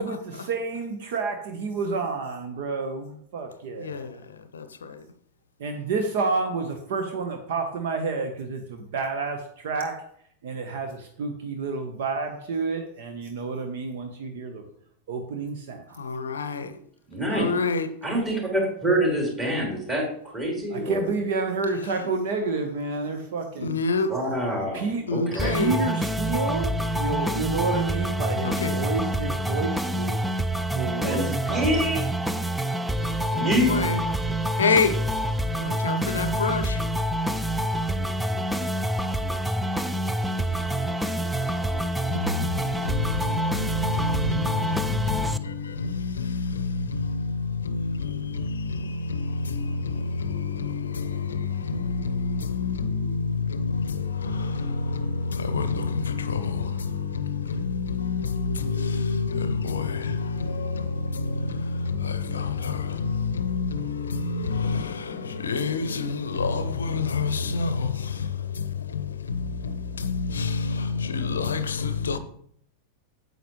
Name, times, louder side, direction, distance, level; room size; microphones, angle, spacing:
voice 1, 0.0-4.1 5.6-10.0 10.4-14.6 15.1-16.0 20.7-23.8 24.7-25.0 25.5-30.2 30.7-31.9, right 4 dB, 55° right, 1.0 m, -30 dB
voice 2, 3.8-4.2 4.5-5.0 16.0-16.8 17.3-17.9 23.6-24.1 25.1-25.8 28.4-28.8 33.3-34.0 34.6-35.0 35.6-36.8 40.8-72.2, left 4 dB, 70° left, 0.7 m, -28 dB
voice 3, 17.1-17.5 18.0-20.1 20.3-21.1 24.1-25.5 31.0-32.0 33.3-33.7 38.3-38.4, equal, 25° right, 4.2 m, -26 dB
sound 1, 25.4-45.4, right 1 dB, 5° right, 0.4 m, -27 dB
9.1 x 8.1 x 3.2 m
figure-of-eight pair, 90°, 0 cm